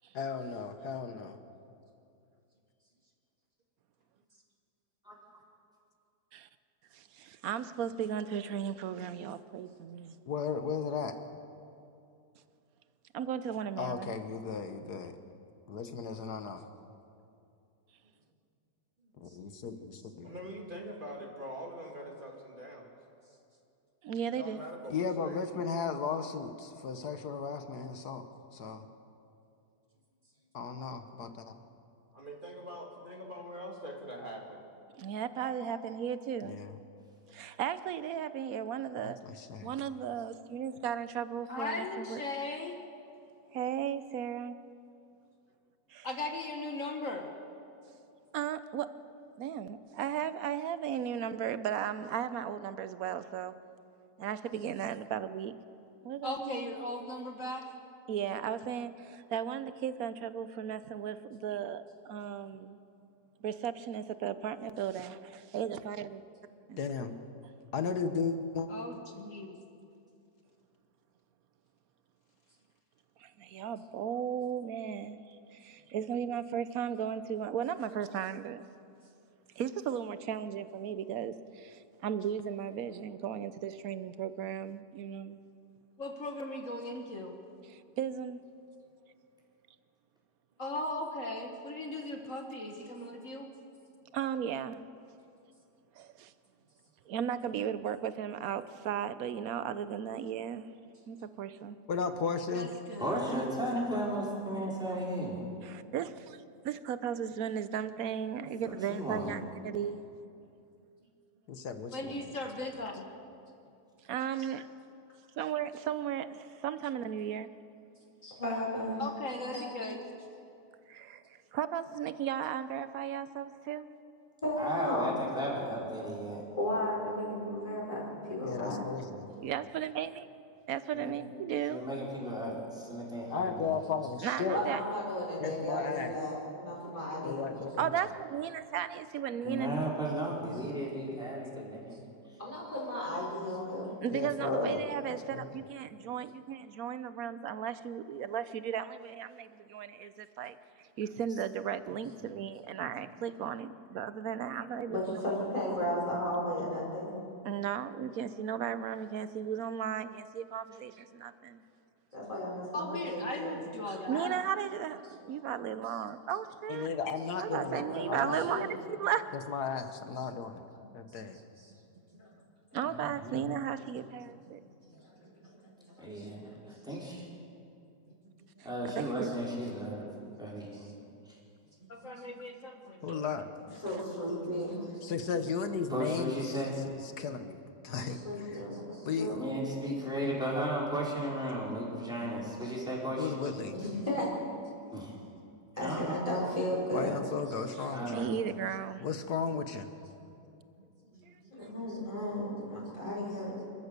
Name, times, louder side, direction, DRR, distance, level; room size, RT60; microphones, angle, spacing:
voice 1, 0.1-1.4 10.3-11.2 13.8-15.1 15.7-16.6 19.2-20.3 24.9-28.3 28.5-28.9 30.5-31.4 36.4-36.7 39.0-39.7 66.8-67.1 67.7-68.7 101.9-102.7 111.5-112.1 128.4-129.3 133.3-134.7 135.4-136.1 137.2-137.9 144.1-145.5 166.7-167.8 168.1-168.5 169.3-170.6 170.9-171.4 183.0-183.5 185.0-186.6 187.2-188.6 189.0-189.4 193.2-193.7 196.9-198.3 199.0-199.9, left 6 dB, 70° left, 9 dB, 1.7 m, -35 dB
voice 2, 6.9-10.2 13.1-14.1 24.0-24.6 35.0-36.6 37.3-39.2 39.6-42.2 43.5-44.6 45.9-46.1 48.3-48.9 49.4-53.5 54.2-55.5 56.0-56.6 58.1-62.8 63.4-66.2 73.2-78.6 79.6-85.4 87.7-88.4 94.1-94.8 96.0-96.3 97.1-100.7 101.1-101.8 105.6-110.1 114.0-114.7 115.4-117.5 120.9-123.9 129.3-130.3 130.7-131.8 134.2-134.8 137.8-139.7 144.0-155.2 157.4-161.6 163.9-166.9 167.4-169.3 172.7-174.6 178.6-178.7 179.0-179.3 183.9-184.0 198.1-199.0 201.2-201.7, right 9 dB, 65° right, 13 dB, 1.1 m, -36 dB
voice 3, 19.0-22.9 23.2-23.4 24.3-25.4 30.2-30.3 32.1-34.6 72.5-72.6 79.0-79.1 81.8-81.9 96.6-96.7 110.4-110.5 110.7-111.1 117.9-118.0 135.9-136.1 140.5-140.7 141.9-142.0 143.5-143.6 162.1-162.2 165.0-165.4 165.8-166.0 166.3-166.4 166.9-167.8 169.7-171.9 172.1-172.4 174.5-176.8 178.1-181.2 181.6-182.6 182.9-183.2 185.0-185.3 185.9-186.0 186.5-186.6 187.2-187.3 188.0-189.1 192.5-192.7 193.2-193.4 197.3-197.4 198.9-199.4 199.9-200.3 200.8-202.2 202.8-203.3, equal, 30° right, 0 dB, 2.4 m, -49 dB
voice 4, 35.4-35.7 103.0-105.4 108.6-109.4 124.6-126.4 130.9-131.1 131.7-133.9 139.4-142.0 152.2-152.3 172.8-173.4 176.0-177.2 178.6-180.1 180.4-180.8 181.3-181.4 185.9-186.7 189.2-193.4 194.9-195.1 195.8-196.2 197.9-198.3, equal, ahead, -5 dB, 4.8 m, -35 dB
voice 5, 41.5-42.8 46.0-47.3 56.2-57.6 68.7-69.6 86.0-87.3 90.6-93.5 102.5-103.9 111.9-113.1 119.0-120.0 140.8-140.9 162.7-164.3 181.9-183.2, left 2 dB, 50° left, 3 dB, 1.7 m, -38 dB
voice 6, 118.2-119.0 119.5-119.7 124.4-125.1 126.5-128.8 134.5-137.7 142.4-144.0 144.4-144.7 154.9-157.1 162.1-163.6 167.6-168.7 172.2-172.3 175.4-175.5 176.0-176.1 176.5-176.6 183.8-184.8 187.8-189.4 193.7-194.3 195.8-197.2 201.5-203.6, left 1 dB, 20° left, -6 dB, 4.6 m, -35 dB
27.5 x 14.5 x 6.8 m, 2.6 s
omnidirectional pair, 1.8 m